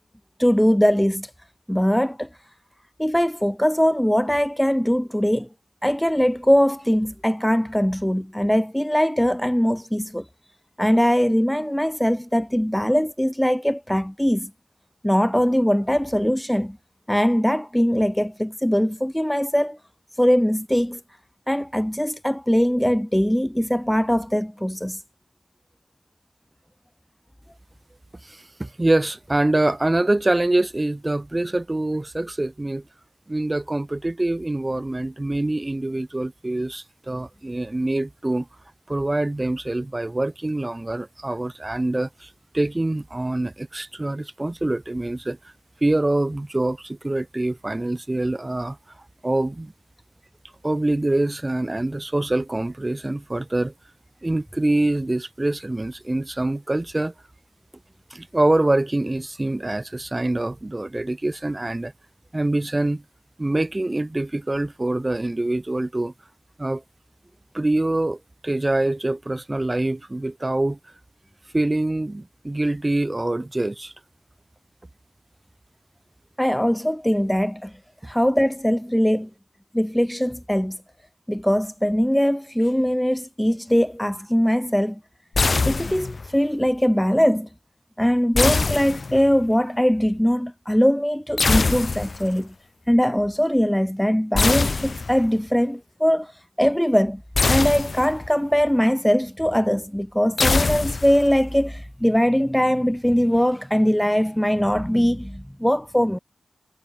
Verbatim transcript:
to do the list. But if I focus on what I can do today, I can let go of things I can't control and I feel lighter and more peaceful. And I remind myself that the balance is like a practice, not on the one time solution. And that being like a flexible, forgive myself for a mistakes and adjust a playing a daily is a part of that process. Yes, and uh, another challenges is the pressure to success. Means in the competitive environment, many individuals feels the uh, need to provide themselves by working longer hours and uh, taking on extra responsibility. Means uh, fear of job security, financial uh, ob- obligation, and the social comparison further increase this pressure. Means in some culture overworking is seen as a sign of the dedication and ambition, making it difficult for the individual to uh, prioritize their personal life without feeling guilty or judged. I also think that how that self reflections helps because spending a few minutes each day asking myself if it is feel like a balanced and work like a what I did not allow me to improve gradually. And I also realized that balance looks are different for everyone and I can't compare myself to others because someone else way like a dividing time between the work and the life might not be work for me.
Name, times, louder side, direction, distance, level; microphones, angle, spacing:
voice 1, 0.4-1.3 1.7-2.3 3.0-5.5 5.8-10.2 10.8-14.5 15.0-16.8 17.1-19.8 20.2-21.0 21.5-25.0 76.4-77.7 78.0-79.3 79.7-80.8 81.3-85.0 85.7-87.5 88.0-92.5 92.9-96.3 96.6-97.2 97.5-106.2, equal, 5° left, 2.3 m, -21 dB
voice 2, 28.2-32.9 33.3-38.5 38.9-45.4 45.8-48.8 49.2-49.7 50.6-53.7 54.2-57.1 58.1-61.9 62.3-63.0 63.4-66.1 66.6-66.8 67.5-70.8 71.5-73.9, right 2 dB, 25° right, 4.5 m, -25 dB
sound 1, 85.3-86.3 88.3-89.4 91.4-92.3 94.3-95.4 97.3-98.3 100.4-101.4, left 3 dB, 50° left, 0.4 m, -23 dB
wide cardioid pair, 75°, 0 cm